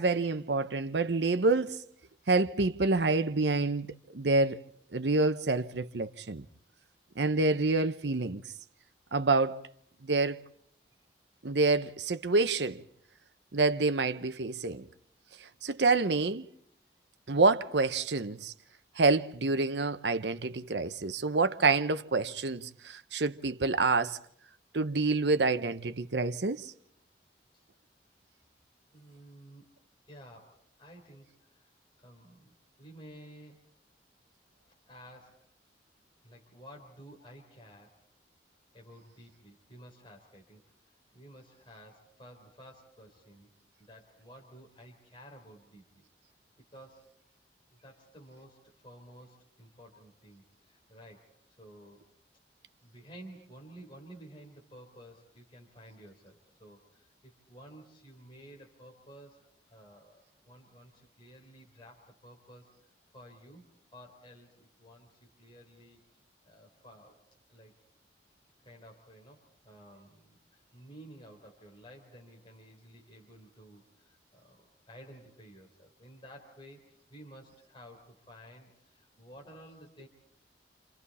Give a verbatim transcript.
very important. But labels help people hide behind their real self reflection and their real feelings about their their situation that they might be facing. So tell me, what questions help during a identity crisis? So what kind of questions should people ask to deal with identity crisis? Mm, yeah, I think um, we may ask, like, what do I care about deeply? We must ask, I think. We must ask first the first question, that what do I care about deeply? Because that's the most foremost important thing, right? So behind only only behind the purpose you can find yourself. So if once you made a purpose, uh, one, once you clearly draft a purpose for you, or else if once you clearly uh, for, like, kind of, you know, um, meaning out of your life, then you can easily able to uh, identify yourself. In that way we must have to find what are all the things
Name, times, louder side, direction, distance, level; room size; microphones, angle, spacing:
voice 1, 0.0-1.8 2.3-3.9 4.1-4.6 4.9-6.4 7.2-8.4 9.1-9.6 10.0-10.4 11.4-12.8 13.5-14.9 15.6-16.5 17.3-18.5 19.0-24.2 24.7-26.7, right 3 dB, 80° right, 0.8 m, -27 dB
voice 2, 28.9-29.7 30.1-31.7 32.0-32.5 32.8-33.6 34.9-35.4 36.2-38.0 38.7-40.6 41.1-43.5 43.8-46.1 46.6-47.2 47.7-51.3 51.6-52.1 52.8-62.7 63.1-63.6 63.9-66.0 66.4-67.2 67.5-67.7 68.6-80.1, equal, 30° left, 4.2 m, -53 dB
30.0 x 27.5 x 4.2 m
head